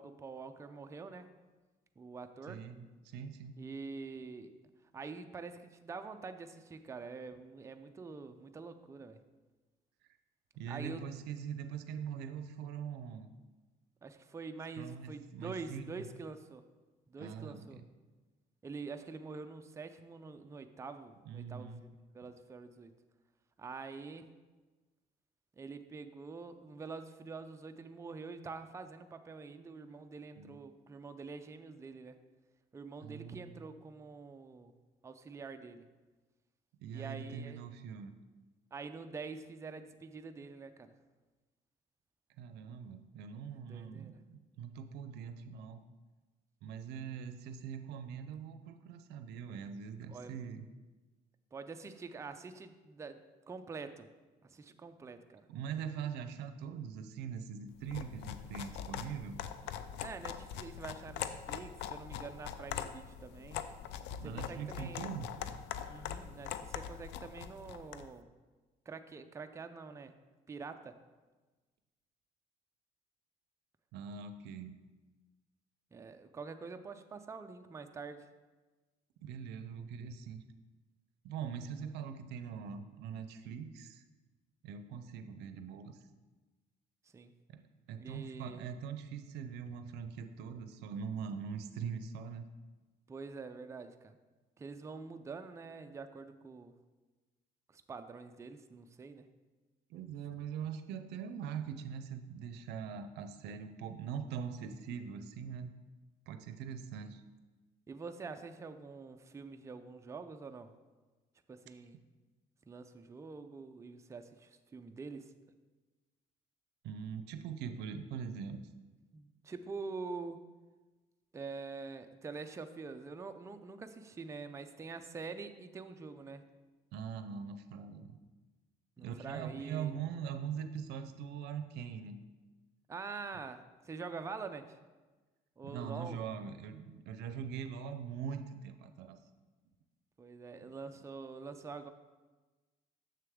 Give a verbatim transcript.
o Paul Walker morreu, né? O ator. Sim, sim, sim. E aí parece que te dá vontade de assistir, cara. É, é muito, muita loucura, velho. E aí, Aí eu depois que, depois que ele morreu, foram. acho que foi mais, Foram foi mais, mais dois, dois que cinco. lançou. Dois que Ah, ok. lançou. Ele, acho que ele morreu no sétimo, no, no oitavo, no oitavo filme, Uhum. Velozes e Furiosos oito. Aí ele pegou, no Velozes e Furiosos oito ele morreu, ele tava fazendo o papel ainda, o irmão dele entrou, o irmão dele é gêmeos dele, né? O irmão dele que Uhum. entrou como auxiliar dele. E E aí terminou o aí, filme. aí no dez fizeram a despedida dele, né, cara? Caramba, eu não, não, Doideira. não tô por dentro, não. Mas é, se você recomenda, eu vou procurar saber, ué. Às vezes deve Pode, ser. pode assistir, assiste da- completo. Assiste completo, cara. Mas é fácil de achar todos, assim, nesses streams que a gente tem disponível? É, Netflix, vai achar Netflix, se eu não me engano, na Prime Video também. Você Na consegue Netflix tem também. tudo? Uhum, né, você consegue também no. Craque, craqueado não, né? Pirata. Ah, ok. É, qualquer coisa eu posso te passar o link mais tarde. Beleza, eu vou querer sim. Bom, mas se você falou que tem no, no Netflix, eu consigo ver de boas. Sim. É tão, fa- é E. tão difícil você ver uma franquia toda só numa, num stream só, né? Pois é, é verdade, cara. Que eles vão mudando, né? De acordo com, com os padrões deles, não sei, né? Pois é, mas eu acho que até o marketing, né? Você deixar a série um pouco não tão acessível assim, né? Pode ser interessante. E você assiste algum filme de alguns jogos ou não? Tipo assim, se lança o jogo e você assiste o filme deles? Hum, tipo o quê, por, por exemplo? Tipo, é, The Last of Us. Eu nu- nu- nunca assisti, né? Mas tem a série e tem um jogo, né? Ah, não, não fraga. No Eu já Fraga vi e. alguns, alguns episódios do Arcane. Ah, você joga Valorant? Ou Não, não joga. LoL? Eu, eu já joguei LOL há muito tempo atrás. Pois é, lançou, lançou agora.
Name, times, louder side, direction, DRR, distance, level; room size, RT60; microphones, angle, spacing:
voice 1, 0.0-1.3 2.0-2.6 3.6-4.5 4.9-9.2 10.7-11.1 14.0-16.6 17.1-17.8 18.6-22.9 23.6-24.3 25.6-32.2 32.7-34.7 35.0-35.9 36.9-37.6 38.7-40.9 43.7-44.2 50.1-50.3 51.5-54.1 54.4-55.5 60.0-63.6 64.2-65.1 65.9-68.3 68.9-70.1 70.5-71.0 75.9-78.3 87.1-87.3 88.0-88.6 93.1-94.2 94.6-96.7 97.7-99.3 107.9-110.7 111.5-112.0 112.7-115.3 119.1-120.4 121.3-126.4 129.0-129.9 132.9-134.8 135.6-136.2 140.2-141.9, right 4 dB, 15° right, 8 dB, 0.4 m, -46 dB
voice 2, 2.5-3.5 10.6-13.3 14.8-16.1 17.2-17.9 21.3-21.8 30.4-30.7 33.0-33.7 36.8-38.2 42.4-45.8 46.6-50.6 55.5-59.4 64.2-65.4 73.9-74.8 79.2-80.4 81.2-84.0 84.6-86.0 87.5-87.6 87.9-92.4 99.9-105.7 106.3-107.2 116.8-118.7 126.9-128.2 129.0-132.2 135.6-139.2 140.6-140.7, right 7 dB, 85° right, 9 dB, 0.5 m, -42 dB
sound 1, 57.8-68.1, left 9 dB, 85° left, 0.4 m, -43 dB
6.8 x 6.5 x 3.6 m, 1.2 s
cardioid pair, 110°, 17 cm